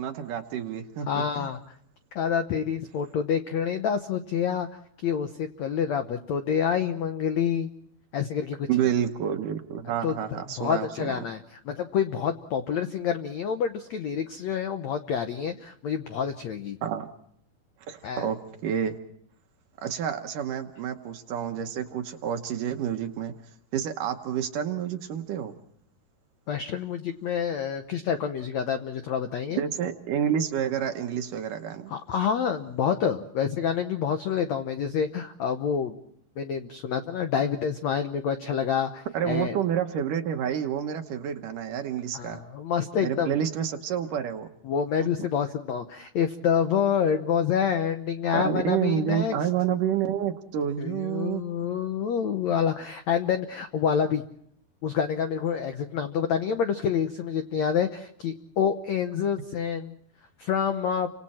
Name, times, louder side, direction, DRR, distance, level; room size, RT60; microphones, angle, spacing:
voice 1, 0.0-1.5 8.7-11.2 16.8-17.1 17.9-19.0 19.8-23.3 23.7-25.5 29.6-31.9 39.1-42.4 43.0-44.5 45.0-45.1 48.3-51.4, right 9 dB, 65° right, 5 dB, 2.4 m, -29 dB
voice 2, 1.1-1.6 2.1-4.7 5.0-7.7 8.1-8.7 10.0-10.1 10.6-11.4 11.7-16.8 18.0-18.3 26.5-29.6 31.9-36.0 36.4-39.5 42.1-43.4 44.6-49.3 50.8-54.2 54.8-59.9 60.4-61.1, left 7 dB, 80° left, 8 dB, 1.6 m, -27 dB
30.0 x 26.0 x 4.3 m, 0.67 s
omnidirectional pair, 4.6 m